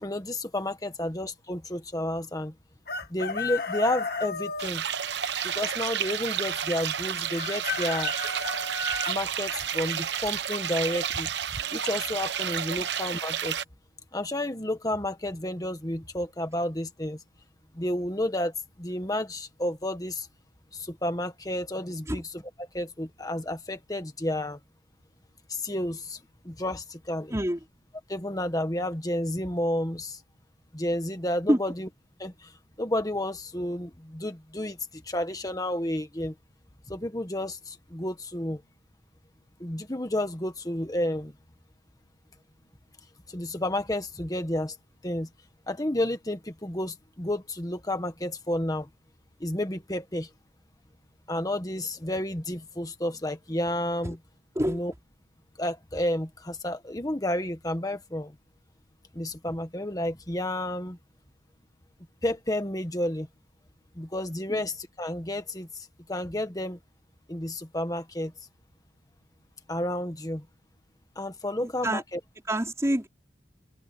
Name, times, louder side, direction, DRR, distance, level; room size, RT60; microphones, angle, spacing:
voice 1, 0.0-2.5 3.1-4.8 5.4-8.1 9.1-11.3 11.7-13.6 14.1-17.2 17.7-20.3 20.7-22.2 22.6-24.6 25.5-26.2 26.4-27.4 28.1-30.2 30.7-31.9 32.2-36.3 36.9-38.6 39.6-41.3 43.3-44.8 45.0-45.3 45.7-48.9 49.4-50.3 51.3-54.2 54.7-54.9 55.6-58.3 59.1-61.0 62.2-63.3 63.9-66.8 67.3-68.3 69.7-70.4 71.1-72.2, left 1 dB, 20° left, 1.5 m, -31 dB
Chicken rooster, 2.9-4.7 7.4-9.2, left 3 dB, 50° left, 1.8 m, -32 dB
sound 1, 4.6-13.6, right 8 dB, 65° right, 1.0 m, -31 dB
voice 2, 27.3-27.6 31.5-31.6 54.0-54.2 54.5-54.8 64.5-64.7 71.6-72.0 72.5-73.1, right 1 dB, 15° right, 3.8 m, -27 dB
open air
head